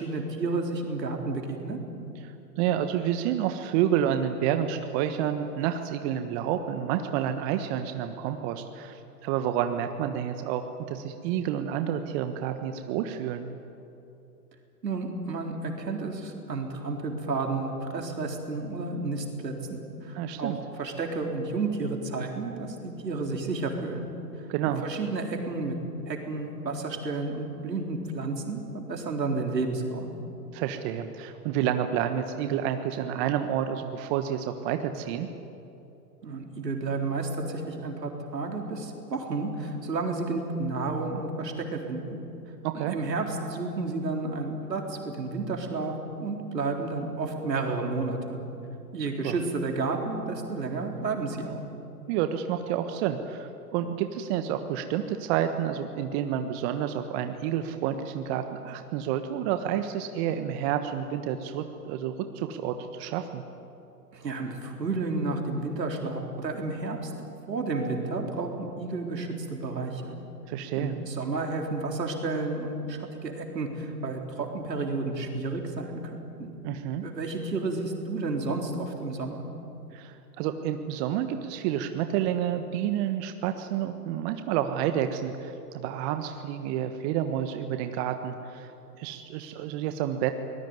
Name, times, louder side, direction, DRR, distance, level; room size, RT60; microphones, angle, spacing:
voice 1, 0.0-1.8 14.8-24.1 24.4-24.5 24.8-25.8 26.1-30.1 36.2-42.2 42.7-45.9 46.2-48.4 48.9-51.6 64.1-67.1 67.5-70.1 70.7-76.5 77.0-79.4, right 3 dB, 80° right, 2 dB, 4.0 m, -31 dB
voice 2, 2.2-13.5 20.1-20.6 24.5-24.8 30.5-35.3 42.7-42.9 49.2-49.3 52.1-63.4 70.5-70.9 76.6-77.0 79.9-88.7 89.0-90.3, right 10 dB, 40° right, 7 dB, 1.4 m, -29 dB
24.0 x 19.5 x 9.7 m, 2.9 s
hypercardioid pair, 110°, 49 cm